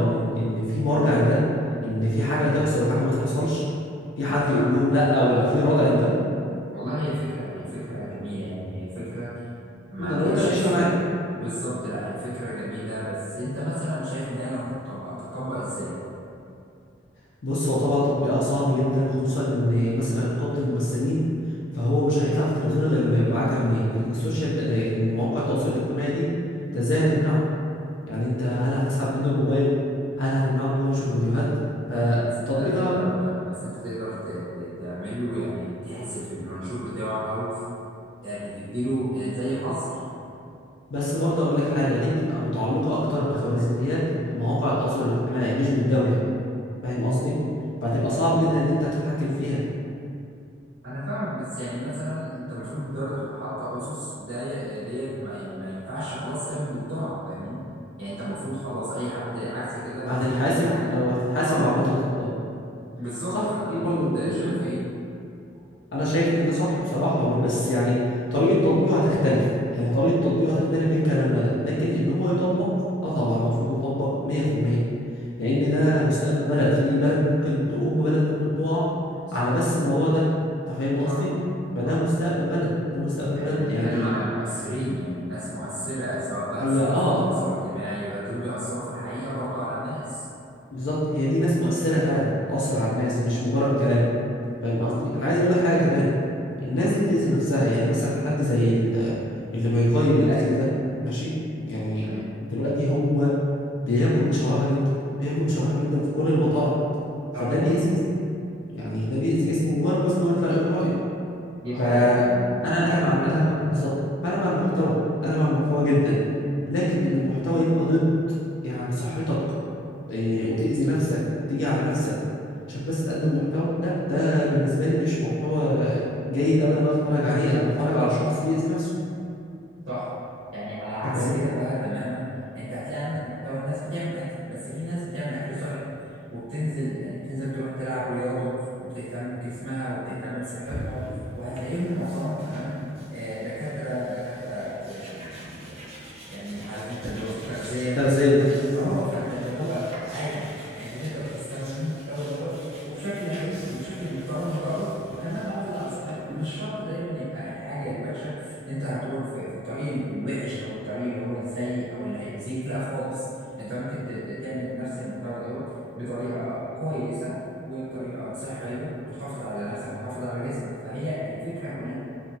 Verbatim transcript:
ان في مرجع لده، ان في حاجه تحصل وحاجه ما تحصلش، في حد يقول لهم لا ولا في رادع لده؟ والله هي فكرة، هي فكرة جميلة يعني، هي فكرة ما ده لو انت عندهاش ناقشها معاه. فيه. بالظبط، لا هي فكرة جميلة، بس انت مثلا شايف ان انا المفروض أتق- اتقبل ازاي؟ بص هو طبعا تطبيقها صعب جدا، خصوصا ان مثلا نحط الممثلين، فهو مش هيطلع في التلفزيون غير لما يبقى معاه كاميرين، لان السوشيال لان مواقع التواصل الاجتماعي دي انت ازاي هتمنعه؟ يعني انت هل هتسحب منه الموبايل؟ هل هتمنعه ان هو يشوف فيديوهات؟ بس انت فالتطبيق ده تقدر بس انت تقدر ت- ت- تعمل له يعني تحذف المنشور بتاعه، او يعني تديله زي حظر. بس برضه اقول لك حاجه، دي بتبقى متعلقه اكتر بخوارزميات مواقع التواصل الاجتماعي مش بالدوله، فاهم قصدي؟ فهتبقى صعب جدا ان انت تتحكم فيها. انا فاهمك، بس يعني مثلا انت المفروض الدوله تبقى حاطه اسس ده ديت، ما يعني ما ينفعش خلاص تعمل ضدها، فاهمني؟ يعني انت المفروض خلاص اي حد عكس كده المفروض ان هتتحاسب، احنا. لو هتتحاسب لو اه عملت الاخطاء. بالظبط، صح، فانت دي برضه المفروض شايف ايه؟ انا شايف ان ده صح بصراحه، بس يعني طريقه تطبيقه هتختلف، يعني طريقه تطبيقه هتختلف بين كلام وده، لكن ان هو يطبق اه طبعا المفروض يطبق مية في المية، لان ده مستقبل بلد، في بلد ممكن تقوم وبلد ممكن تقع على صح، بس الموضوع ده، انت فاهم صح، قصدي؟ فده صح. مستقبل بلد، ده مستقبل احنا بلد بنتكلم يعني. على مؤثرين، يعني ناس مؤثره، سواء بقى هي سواء في اه التواصل الاجتماعي، ولا دول بيأثروا في الحقيقه برضو على الناس. بالظبط، هي دي ناس مؤثره فعلا، بتأثر على الناس مش مجرد كلام، فاهم قصدي؟ انا عايز اقول لك حاجه كمان، الناس دي بتأذي نفسها، يعني مثلا حد زي ال- اللي بيقيم الاكل ده، ماشي، يعني تمام. دلوقتي هو بياكل بشراهه جدا، بياكل بشراهه جدا في كل المطاعم، فده اه، بيأذي جسمه، يعني ده بيأذي جسمه مجرد بس ان هو يطلع يقول رأيه. دي حقيقه. فانا انا مع انا مع بالظبط، فانا مع المحتوى، انا مع المحتوى جدا، لكن ان المحتوى يبقى ضد يعني صحتك، إيه، وتأذي نفسك وتيجي على نفسك عشان بس تقدم محتوى، لا ده بالنسبة لي مش محتوى جيد ابدا ان انا اتفرج عليه، انا بتفرج على شخص بيأذي نفسه. صح، يعني على انت عكس فاهم؟ كده بقى تماما، انت هتلاقي عندك محتوى الناس بتعمل اكل، بس في ناس بتعمل اكل صحي، وبتنزل يعني بتنزل تروح تلعب رياضة، وبتهتم بجسمها وبتهتم بصحتها، وهتلاقيهم معظمهم كمان آه، دكاترة دكاترة في, في ال- يعني عارف انت اللي هو في التغذية. تغذية. اه، فانت اللي هو عادي، انت تقدر تستخدم المحتوى دوت وبشكل علمي وبشكل محترم برضه، وكمان محافظ على صحتك. مش شرط دايما يبقى الحاجة الوحشة انت هتروح في, في الطريق الوحش، او الطريق اللي هو السيء او اللي هيأذيك، لا خالص. انت ممكن ت- ت- تعمل نفس المحتوى دوت بطريقة كويسة وبطريقة صحية، وتحافظ على نفسك وتحافظ على جسمك، فهي الفكرة كلها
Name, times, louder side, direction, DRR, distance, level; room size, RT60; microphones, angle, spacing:
voice 1, 0.0-1.4 1.8-3.6 4.2-6.1 10.0-10.9 17.4-21.2 21.7-26.3 26.7-27.4 28.1-29.7 30.2-31.5 31.9-32.2 32.5-32.9 40.9-44.0 44.3-46.2 46.8-47.3 47.8-49.6 60.1-62.3 63.3-63.4 63.7-64.5 65.9-69.5 69.7-72.7 73.0-74.8 75.4-78.9 79.3-80.3 80.6-81.3 81.7-84.1 86.6-87.2 90.7-94.1 94.6-96.1 96.6-99.1 99.5-100.7 101.0-101.3 101.6-102.0 102.5-103.3 103.8-104.8 105.2-106.7 107.4-108.2 108.7-110.9 111.8-112.2 112.6-113.9 114.2-116.1 116.7-118.1 118.6-119.4 120.1-121.2 121.5-122.1 122.7-128.9 131.1-131.4 148.0-148.4 148.8-148.9, left 1 dB, 70° left, -7 dB, 0.4 m, -23 dB
voice 2, 4.2-4.7 6.7-9.3 9.9-10.9 11.3-16.0 32.0-37.5 38.2-40.0 50.8-57.6 58.0-60.9 61.4-61.7 63.0-64.8 79.3-79.5 81.0-81.2 81.8-81.9 83.3-90.3 94.8-94.9 96.7-97.0 102.0-102.2 107.3-107.5 111.6-113.3 129.8-130.1 130.5-132.3 132.5-135.9 136.3-138.5 138.9-142.8 143.1-145.8 146.3-148.0 148.4-150.4 150.7-152.5 152.8-163.2 163.6-165.6 165.9-167.3 167.6-171.9, equal, 85° right, -12 dB, 0.9 m, -31 dB
sound 1, 140.6-156.6, right 1 dB, 35° right, 0.4 m, -43 dB
2.9 x 2.2 x 2.6 m, 2.5 s
head